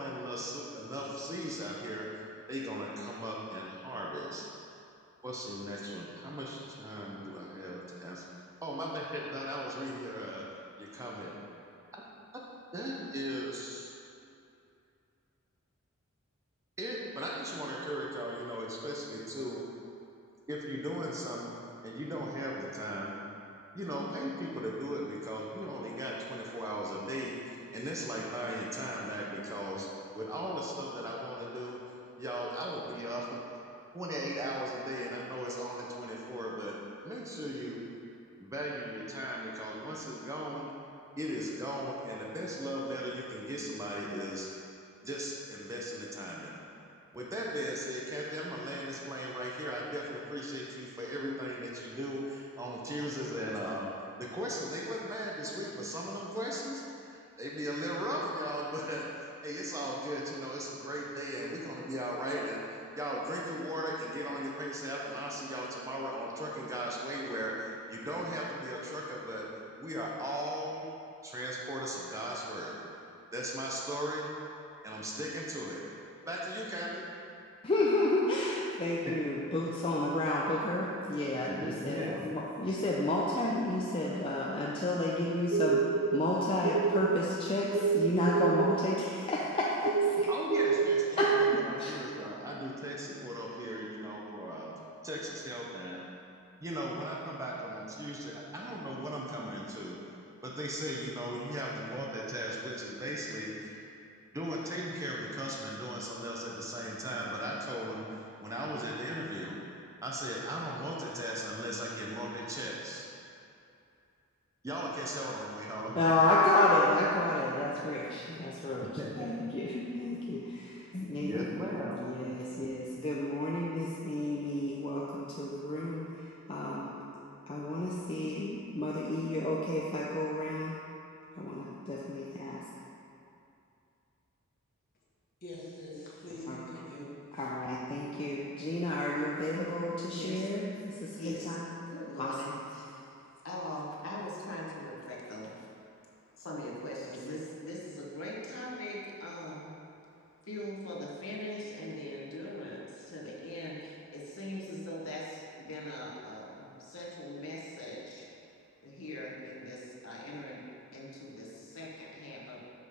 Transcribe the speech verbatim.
enough, enough seeds out here, they gonna come up and harvest. What's the next one? How much time do I have to answer? Oh, my bad, Don. I was reading your uh, your comment. That is it. But I just want to encourage y'all, you know, especially too, if you're doing something and you don't have the time, you know, pay people to do it because we only got twenty-four hours a day. And it's like buying your time back because with all the stuff that I want to do, y'all, I would be up twenty-eight hours a day. And I know it's only twenty-four, but make sure you value your time because once it's gone, it is gone. And the best love letter you can get somebody is just investing the time in them. With that being said, Kathy, I'm gonna land this plane right here. I definitely appreciate you for everything that you do on Tuesdays. And uh, the questions, they wasn't bad this week, but some of them questions, they be a little rough, y'all. But hey, it's all good. You know, it's a great day and we're gonna be all right. And y'all drink your water and get on your Pace app. And I'll see y'all tomorrow on Trucking God's Way, where you don't have to be a trucker, but we are all transporters of God's word. That's my story, and I'm sticking to it. Back to you, Kathy. Thank you. Boots on the ground, Booker. Yeah, you said you said multi. You said uh, until they give you some multi-purpose checks, you're not gonna multitask. Oh yes, yes. Anything that I do is uh, I do tech support up here, you know, for uh, Texas Health, and you know when I come back on Tuesday, I, I don't know what I'm coming into, but they say you know you have to multitask, which is basically doing taking care of the customer and doing something else at the same time. But I told them when I was at the interview, I said I don't multitask unless I get multi checks. Y'all will catch that one on the way home. No, I got it. I got it. That's rich. That's rich. Thank you. Thank you. Yes, ma'am. Yes, yes. Good morning, Miss Amy. Welcome to the room. Um, I want to see Mother E. You're okay if I go around? I want to definitely ask. Yes, sis. Please continue. All right, thank you. Gina, are you available to share? Yes. This is a good time. Awesome. Um, I was trying to reflect on some of your questions. This this is a great topic. Um, fuel for the finish and the endurance to the end. It seems as though that's been a, a central message here in this uh, entering into this second half of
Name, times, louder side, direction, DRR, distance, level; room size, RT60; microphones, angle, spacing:
voice 1, 0.0-2.2 2.5-4.5 5.2-8.2 8.6-10.4 10.8-11.3 12.7-13.9 16.8-19.6 20.5-21.5 21.8-23.2 23.7-29.9 30.1-31.8 32.2-33.4 33.9-36.8 37.0-37.8 38.4-40.7 41.2-44.5 45.0-46.7 47.1-53.9 54.2-69.5 69.8-70.9 71.2-72.7 73.3-74.3 74.8-75.8 76.3-77.1 79.1-79.2 81.5-82.3 90.3-96.0 96.6-100.0 100.4-103.8 104.3-109.6 110.0-113.1 114.6-116.4 119.0-119.3 121.2-122.1, equal, 15° right, -3 dB, 0.7 m, -38 dB
voice 2, 77.6-90.3 91.2-91.3 91.8-91.9 115.9-118.9 119.2-126.9 127.5-130.8 131.4-132.6 136.5-136.6 137.4-141.7 142.2-142.3, left 1 dB, 25° left, -5 dB, 0.5 m, -31 dB
sound 1, 85.5-86.2 86.6-87.2 87.7-88.7 89.8-91.5, right 5 dB, 60° right, 0.5 m, -27 dB
voice 3, 135.4-137.5, left 1 dB, 45° left, -6 dB, 1.6 m, -45 dB
voice 4, 140.1-140.6 141.1-141.6 141.9-145.7 146.1-149.7 150.4-158.3 158.8-162.6, left 1 dB, 75° left, -4 dB, 1.3 m, -42 dB
6.5 x 5.2 x 5.0 m, 2.6 s
head